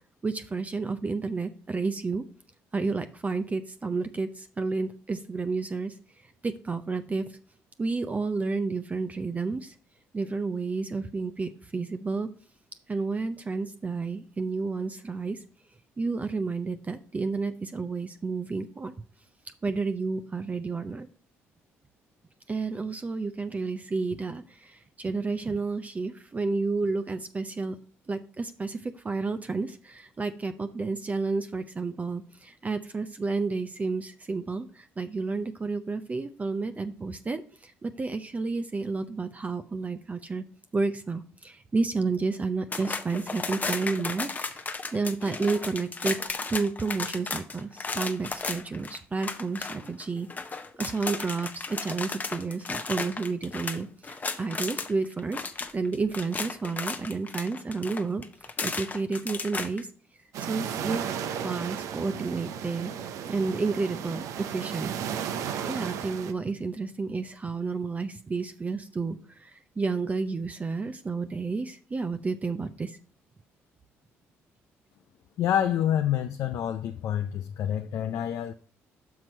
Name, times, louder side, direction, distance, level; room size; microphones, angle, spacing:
voice 1, 0.2-2.2 2.7-7.4 7.8-9.8 10.1-12.3 12.9-15.4 16.0-18.9 19.6-21.1 22.5-27.8 28.1-40.5 40.7-44.6 44.9-46.2 46.5-59.9 60.4-61.1 61.4-62.9 63.3-65.0 65.6-73.0, right 4 dB, 25° right, 0.5 m, -31 dB
sound 1, 42.7-54.9 55.2-59.8, left 4 dB, 30° left, 0.8 m, -34 dB
sound 2, 60.3-66.3, right 8 dB, 80° right, 0.6 m, -34 dB
voice 2, 75.4-78.5, left 10 dB, 70° left, 0.5 m, -27 dB
5.9 x 4.7 x 5.3 m
supercardioid pair, 75°, 5 cm